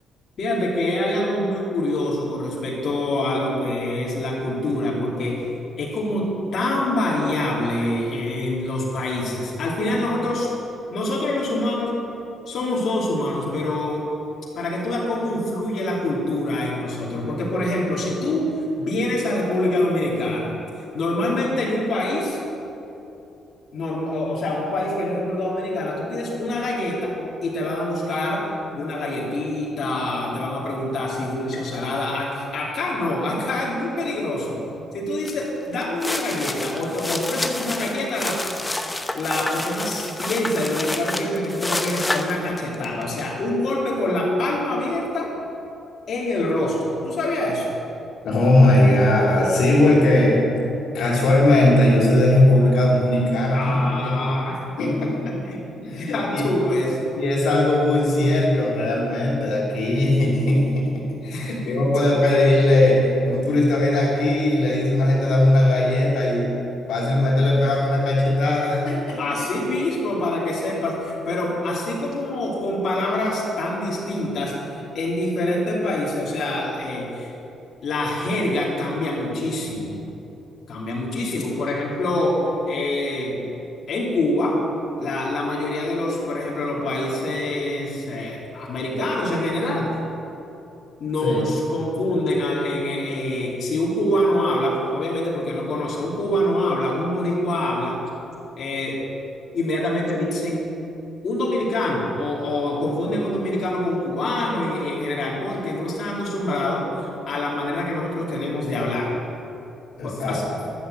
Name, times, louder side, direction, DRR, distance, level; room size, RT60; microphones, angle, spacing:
voice 1, 0.4-5.5 5.8-10.5 10.9-12.0 12.5-14.1 14.5-18.5 18.8-20.5 20.9-22.4 23.7-27.1 27.4-28.5 28.7-34.6 34.9-38.4 39.1-45.3 46.1-46.8 47.0-47.7 53.5-54.6 55.4-57.0 61.3-61.8 69.2-74.6 74.9-77.3 77.8-79.9 80.7-82.4 82.7-83.4 83.9-84.6 85.0-89.9 91.0-98.0 98.6-99.0 99.5-100.6 101.2-106.9 107.3-109.1 110.0-110.4, left 1 dB, 60° left, -5 dB, 2.8 m, -25 dB
sound 1, 35.2-35.4 35.8-43.2, left 2 dB, 15° left, 1.0 m, -29 dB
voice 2, 48.2-50.4 50.9-54.3 54.8-55.2 55.5-56.4 57.1-66.5 66.9-69.2 91.2-91.4 110.0-110.4, left 1 dB, 80° left, -4 dB, 3.0 m, -19 dB
11.5 x 7.2 x 9.1 m, 2.9 s
cardioid pair, 90°, 0 cm